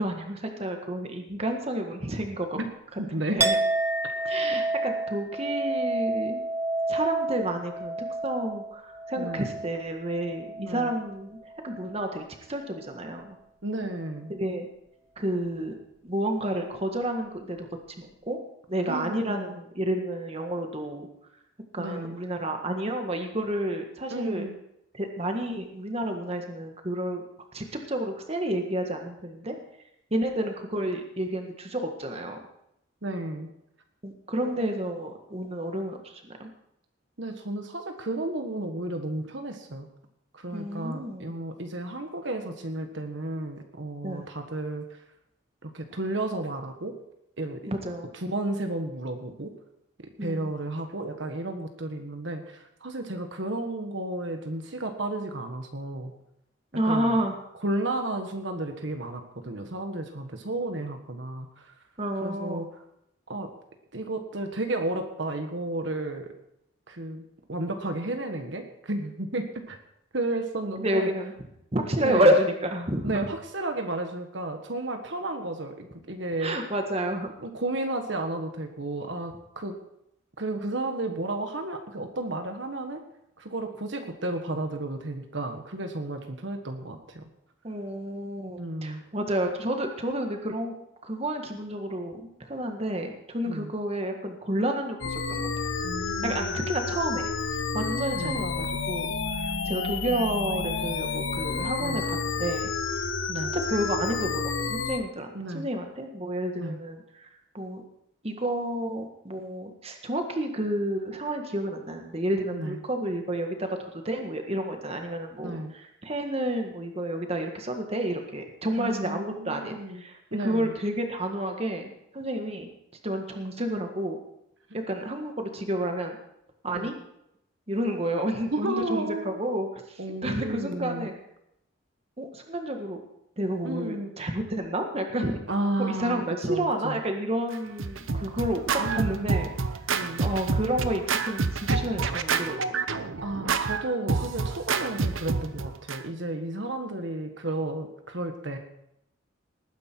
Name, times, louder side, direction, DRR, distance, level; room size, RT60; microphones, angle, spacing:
voice 1, 0.0-2.6 3.2-3.6 4.3-6.4 6.9-8.0 8.2-11.4 11.6-13.4 14.3-14.7 15.2-15.7 16.0-17.7 18.0-18.4 18.7-21.1 21.7-24.5 24.9-27.2 27.5-29.6 30.1-32.4 34.0-36.5 40.5-41.2 44.0-44.3 47.7-48.1 50.2-50.5 56.7-57.3 62.0-62.6 70.8-71.3 71.7-73.2 76.4-77.3 87.6-90.8 91.0-95.7 96.2-97.3 97.7-102.7 103.4-107.3 107.5-107.8 108.2-122.7 123.0-124.2 124.7-126.2 126.6-126.9 127.7-131.1 132.2-133.0 133.4-135.4 136.0-139.5 140.2-142.8, right 1 dB, 30° right, 4 dB, 1.6 m, -30 dB
voice 2, 3.0-3.4 9.2-9.5 10.6-10.9 13.6-14.3 18.9-19.6 21.8-22.2 24.1-24.6 33.0-33.5 34.4-34.7 37.2-39.9 40.3-45.0 45.6-47.0 47.4-47.7 48.1-49.5 50.2-56.1 56.8-57.2 57.6-61.7 62.2-62.7 63.3-63.5 63.9-66.3 66.9-67.2 67.5-69.8 70.1-71.1 72.0-72.3 73.0-76.6 77.4-79.8 80.4-83.0 83.4-87.3 88.5-89.0 93.5-93.7 95.8-96.6 98.1-98.4 101.8-102.0 103.3-103.5 105.3-105.7 106.6-106.8 112.5-112.8 115.4-115.7 118.7-120.0 120.3-120.7 126.7-126.9 128.5-129.3 130.0-131.1 133.6-134.1 135.5-137.0 138.8-139.4 139.9-140.2 143.2-148.6, right 2 dB, 65° right, 5 dB, 1.4 m, -32 dB
Chink clink, 3.4-11.1 11.4-12.1, right 2 dB, 10° right, 0.4 m, -30 dB
Mixed Rising and Falling Shepard Tone, 95.0-105.0, left 4 dB, 80° left, 1.0 m, -30 dB
Scratching (performance technique), 137.5-146.0, right 4 dB, 85° right, 0.9 m, -28 dB
19.5 x 9.7 x 4.6 m, 0.79 s
head